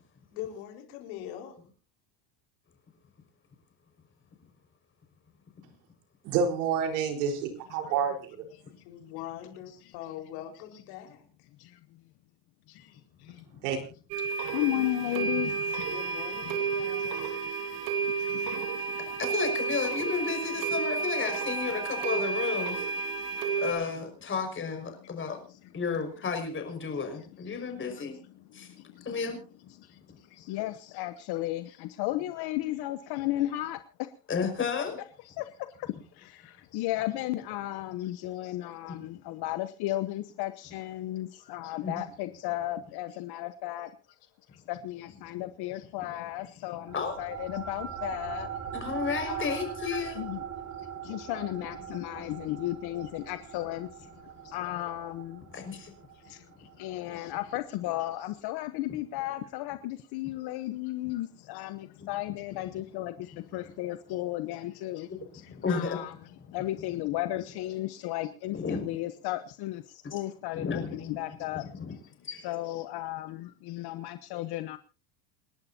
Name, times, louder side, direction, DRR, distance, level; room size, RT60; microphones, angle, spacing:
voice 1, 0.3-1.6 8.8-11.2 15.8-17.3, left 11 dB, 75° left, 3 dB, 4.9 m, -42 dB
voice 2, 6.2-8.4 13.6-13.8, right 6 dB, 90° right, 3 dB, 4.4 m, -28 dB
voice 3, 8.5-8.8 9.8-9.9 11.6-12.0 12.7-13.4 14.4-15.9 16.5-16.6 17.0-19.2 23.2-23.6 25.0-25.7 27.1-28.1 28.5-29.2 29.7-34.1 35.2-43.9 44.5-48.7 49.3-49.7 50.1-50.4 50.8-55.5 56.1-72.1 72.4-74.8, left 15 dB, 50° left, 11 dB, 1.0 m, -35 dB
sound 1, 14.1-23.7, right 5 dB, 70° right, 3.0 m, -31 dB
voice 4, 19.2-22.9 23.6-25.4 25.7-28.2 28.5-28.7 29.0-29.4 34.3-35.0 38.9-39.0 41.8-41.9 46.9-47.1 48.7-50.2 52.1-52.3 55.5-55.9 57.1-57.2 65.1-65.2 65.5-66.0 68.5-68.9 70.0-70.2 70.5-71.1 71.5-71.9 72.2-72.5, left 5 dB, 25° left, 5 dB, 5.5 m, -32 dB
sound 2, 46.9-57.7, right 9 dB, 35° right, 3.5 m, -41 dB
28.5 x 11.5 x 2.8 m, 0.36 s
cardioid pair, 140°, 48 cm